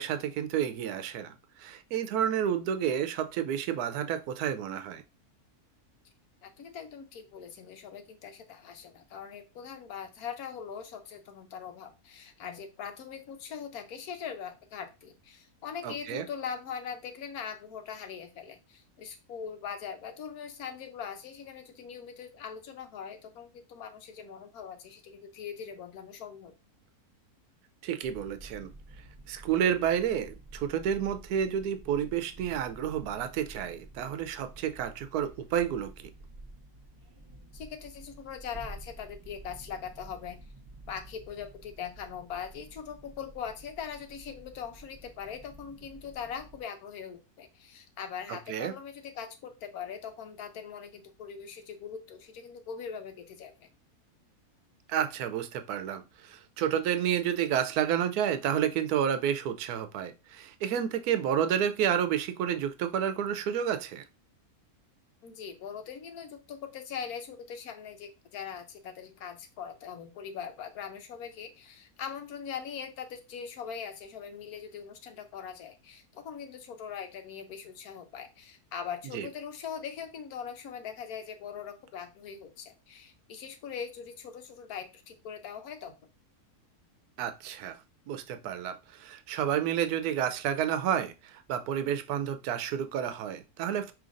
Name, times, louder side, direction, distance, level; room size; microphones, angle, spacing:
voice 1, 0.0-1.3 1.6-5.0 15.8-16.2 27.8-28.7 29.3-36.1 48.5-48.7 54.9-64.0 79.1-79.3 87.2-87.8 88.1-93.9, right 9 dB, 85° right, 1.1 m, -30 dB
voice 2, 6.4-26.5 37.5-40.4 40.9-53.7 65.2-85.9, left 7 dB, 80° left, 1.2 m, -41 dB
sound 1, 28.0-46.6, right 1 dB, 30° right, 0.4 m, -50 dB
5.1 x 3.1 x 2.5 m
omnidirectional pair, 1.6 m